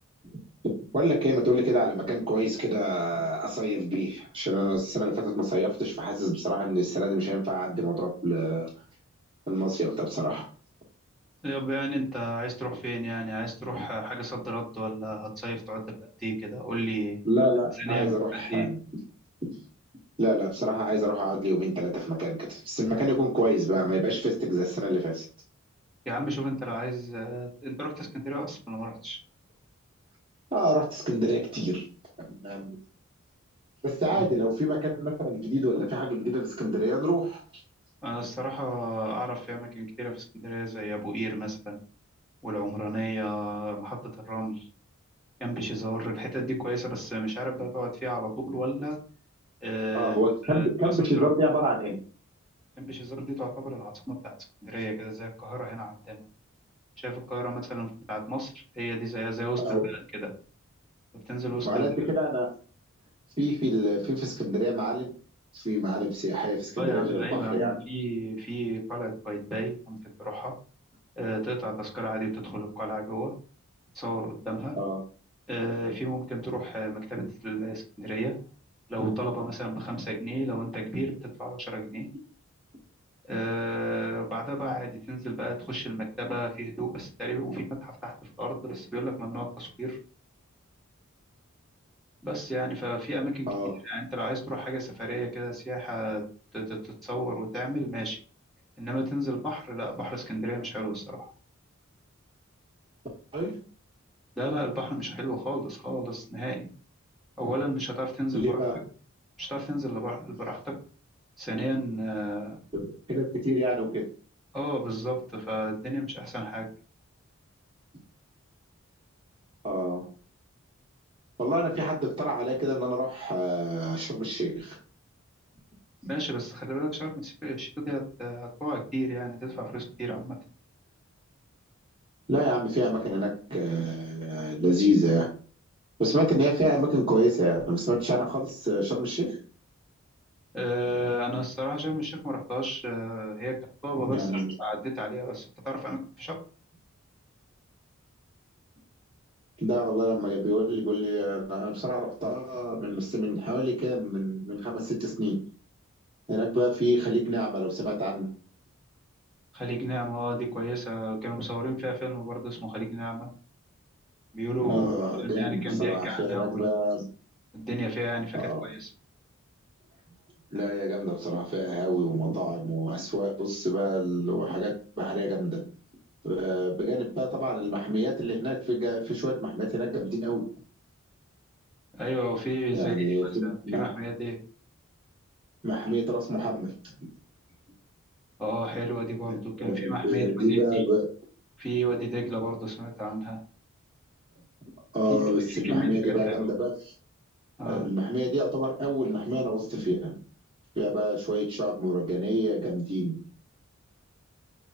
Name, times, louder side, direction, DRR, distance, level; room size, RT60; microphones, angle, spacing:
voice 1, 0.9-8.7 9.5-10.4 17.2-18.8 19.4-19.5 20.2-25.2 30.5-31.8 32.2-32.8 33.8-37.4 49.9-52.0 59.6-59.8 61.6-62.5 63.4-65.1 65.5-67.7 74.8-75.0 93.5-93.7 103.3-103.6 108.3-108.7 112.7-114.0 119.6-120.1 121.4-124.7 132.3-135.3 136.0-139.4 144.1-144.5 149.6-155.4 156.3-158.3 164.7-167.0 168.3-168.6 170.5-175.6 176.2-180.4 182.7-183.8 185.6-186.7 189.3-191.1 194.9-196.7 197.6-200.2 200.8-203.2, equal, 25° right, -4 dB, 1.1 m, -27 dB
voice 2, 11.4-15.8 16.2-17.2 17.7-18.7 26.0-29.2 34.1-34.2 38.0-41.8 42.4-44.0 44.2-44.6 45.4-49.0 49.6-50.2 50.4-51.3 52.8-54.2 54.6-56.2 57.0-60.3 61.3-61.9 66.8-70.5 71.2-73.4 73.9-74.8 75.5-78.5 78.9-82.1 83.3-90.0 92.2-93.5 93.8-96.2 96.5-98.2 98.8-101.3 104.4-106.7 107.4-108.8 109.4-110.8 111.4-112.6 114.5-116.7 126.0-130.4 140.5-143.5 143.8-144.3 144.6-146.3 159.5-163.3 164.3-164.9 165.2-166.7 167.5-168.9 181.9-183.1 183.4-184.4 188.4-190.8 191.6-193.4 195.5-196.5 197.6-197.9, right 1 dB, ahead, -5 dB, 1.4 m, -33 dB
6.0 x 3.0 x 2.8 m, 0.39 s
head